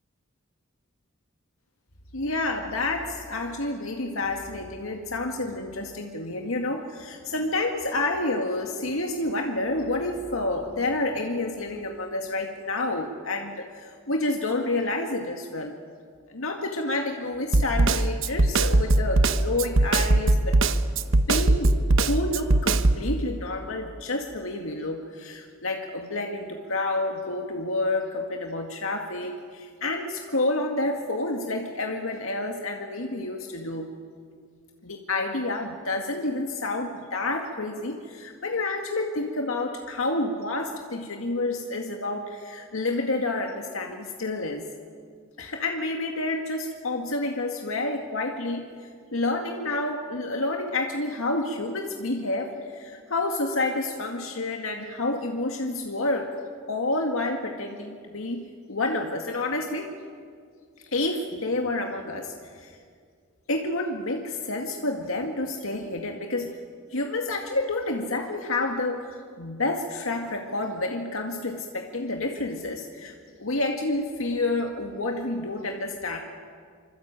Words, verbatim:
Yeah, that's actually very fascinating. It sounds interesting to me. And you know, sometimes I uh, seriously wonder what if uh, there are aliens living among us right now and we just don't realize it as well. Not the dramatic movie style creatures with the glowing eyes, but being who look completely normal just the way we look. Like uh, blend into crowd, go to work, complain about traffic, and scroll on their phones like everyone else and the way we used to do. The idea doesn't even sound that crazy when you actually think about how vast the universe is, about limited our understanding still is. And maybe they're just observing us very quietly, learning now, l- learning actually how humans behave, how societies function, and how emotions work, all while pretending to be one of us. And honestly, if they were among us, it would make sense for them to stay hidden because humans actually don't exactly have the best track record when it comes to expecting the differences. We actually fear what we don't understand,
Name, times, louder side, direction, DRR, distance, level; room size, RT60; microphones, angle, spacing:
voice 1, 2.1-15.7 16.3-20.6 21.1-21.7 22.1-33.9 34.8-44.7 45.4-48.7 49.1-56.3 56.7-58.4 58.7-59.9 60.9-62.8 63.5-66.6 66.9-73.1 73.4-76.2, left 2 dB, 80° left, 2 dB, 2.0 m, -29 dB
Snare drum, 17.5-23.0, right 2 dB, 65° right, 1.2 m, -20 dB
26.0 x 25.5 x 8.9 m, 2.1 s
head